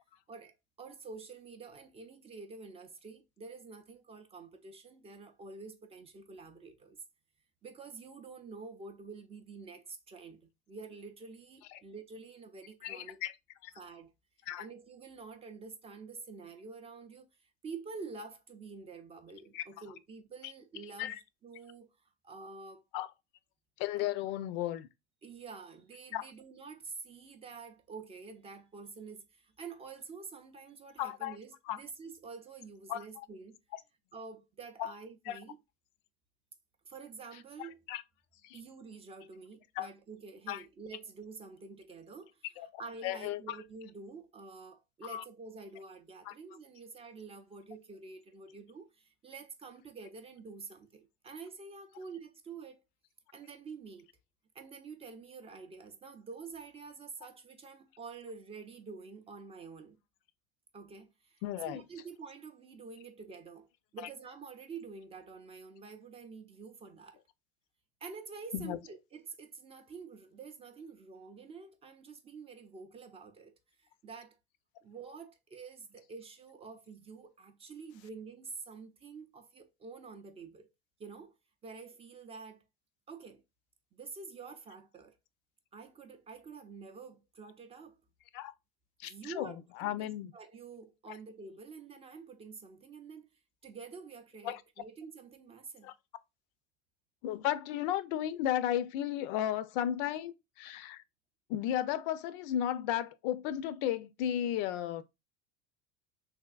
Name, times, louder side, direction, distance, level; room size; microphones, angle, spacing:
voice 1, 0.3-7.0 7.6-13.2 13.8-14.1 14.6-21.2 21.4-21.9 22.2-22.8 24.0-24.1 25.2-33.6 34.1-35.6 36.9-37.8 38.5-52.8 53.3-54.1 54.5-60.0 60.7-67.2 68.0-74.4 74.8-80.7 81.0-81.3 81.6-82.6 83.1-83.4 83.9-85.2 85.7-88.0 89.0-93.3 93.6-95.9, right 4 dB, 20° right, 0.3 m, -48 dB
voice 2, 12.8-13.3 13.6-13.7 14.5-14.7 19.5-19.6 20.4-20.5 21.0-21.2 22.9-23.1 23.8-24.9 26.1-26.3 31.0-31.4 31.7-31.8 32.9-33.3 34.8-34.9 35.3-35.4 37.6-38.0 38.4-38.6 39.8-39.9 40.5-40.6 42.6-42.7 43.0-43.6 45.0-45.2 46.3-46.4 61.4-61.8 68.5-68.8 88.3-88.5 89.0-89.5 89.8-90.3 94.4-94.6 95.8-95.9 97.2-101.0 101.5-105.0, left 11 dB, 65° left, 0.4 m, -34 dB
3.4 x 2.7 x 2.3 m
supercardioid pair, 130°, 30 cm